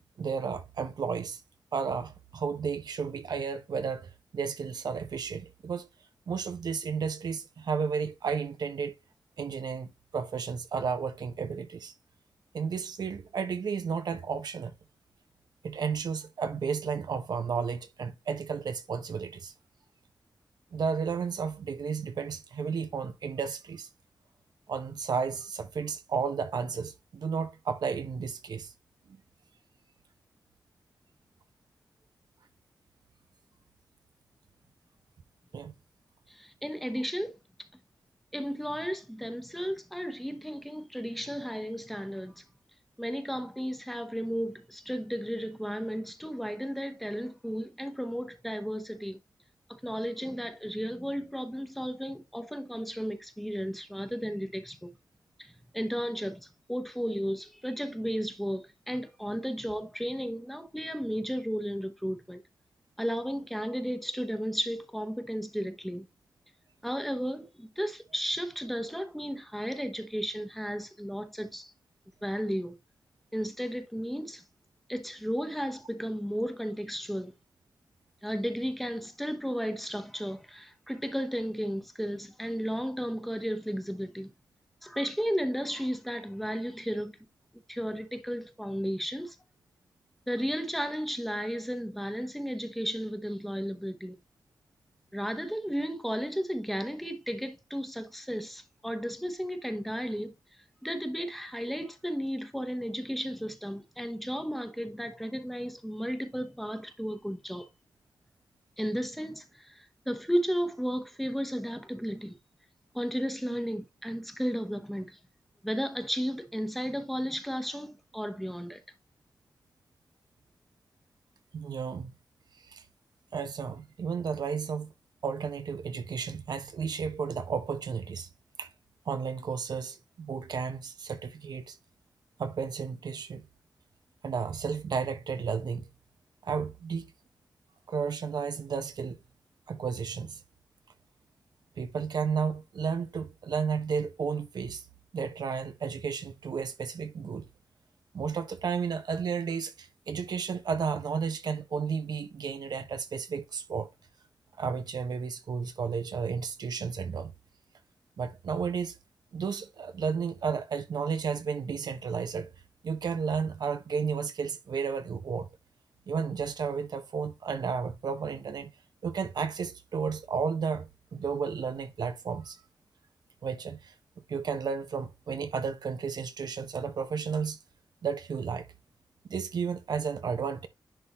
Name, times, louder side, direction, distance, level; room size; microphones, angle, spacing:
voice 1, 0.2-1.4 1.7-5.9 6.3-8.9 9.4-11.9 12.5-14.7 15.6-19.5 20.7-23.9 24.7-28.7 29.1-29.2 35.5-35.7 121.5-122.1 122.6-122.8 123.3-124.9 125.2-128.3 128.6-128.7 129.1-131.8 132.4-133.5 134.2-135.9 136.4-137.1 137.9-139.2 139.7-140.4 141.8-144.8 145.1-147.5 148.1-153.9 154.6-157.3 158.2-159.0 159.3-162.5 162.8-165.5 166.1-168.7 169.0-172.6 173.4-173.9 174.3-177.6 178.0-178.7 179.3-180.7, right 6 dB, 80° right, 1.0 m, -33 dB
voice 2, 36.3-37.7 38.3-42.4 43.0-49.2 49.7-54.9 55.4-62.4 63.0-66.1 66.8-71.7 72.2-72.8 73.3-74.4 74.9-77.3 78.2-84.3 84.8-87.2 87.7-89.4 90.3-94.2 95.1-100.3 100.8-107.7 108.8-112.4 112.9-115.2 115.6-118.8, equal, ahead, 1.0 m, -34 dB
10.5 x 3.7 x 3.0 m
wide cardioid pair, 170°, 7 cm